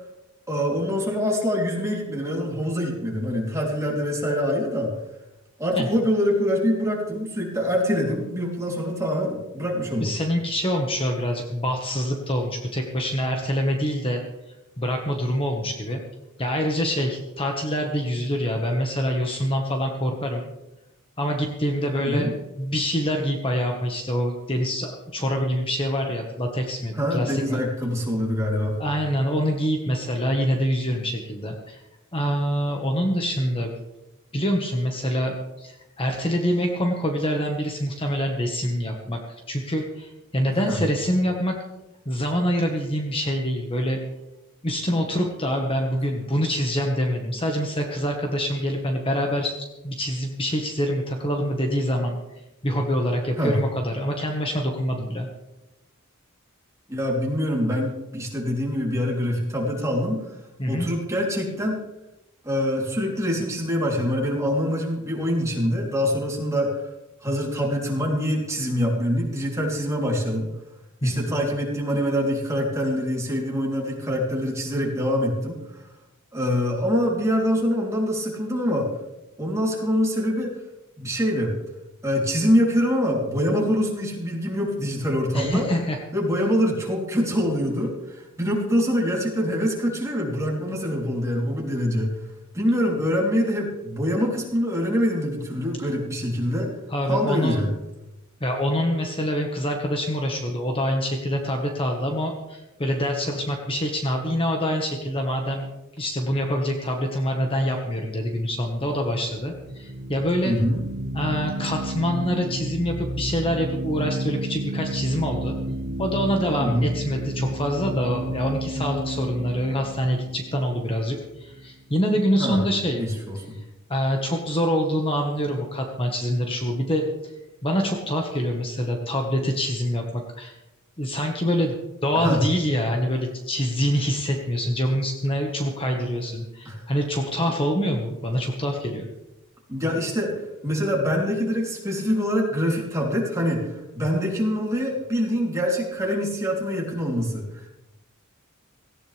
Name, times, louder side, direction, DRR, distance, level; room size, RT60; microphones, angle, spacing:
voice 1, 0.5-4.9 5.6-10.1 22.0-22.3 27.0-28.8 40.7-40.8 53.4-53.6 56.9-60.2 60.7-61.8 62.4-66.7 67.2-70.5 71.0-75.6 76.3-78.9 79.4-80.5 81.0-81.6 82.0-85.7 86.1-92.1 92.5-96.7 97.1-97.7 110.4-110.8 116.6-116.9 122.4-122.6 123.0-123.6 132.1-132.4 136.6-136.8 139.7-147.7, equal, 15° right, -2 dB, 3.2 m, -24 dB
voice 2, 10.0-14.2 14.8-16.0 16.4-20.4 21.2-27.6 28.8-31.8 32.1-33.8 34.3-41.5 42.0-44.0 44.6-49.5 49.8-52.2 52.6-55.3 60.6-60.9 71.0-71.2 85.3-86.0 96.9-97.6 98.4-105.7 106.0-110.5 111.1-115.5 116.0-123.0 123.9-127.3 127.6-130.5 131.0-131.7 132.0-139.1, equal, 25° left, 2 dB, 1.4 m, -25 dB
sound 1, 109.1-121.9, right 1 dB, 45° right, 0.9 m, -32 dB
18.0 x 16.0 x 3.4 m, 0.96 s
head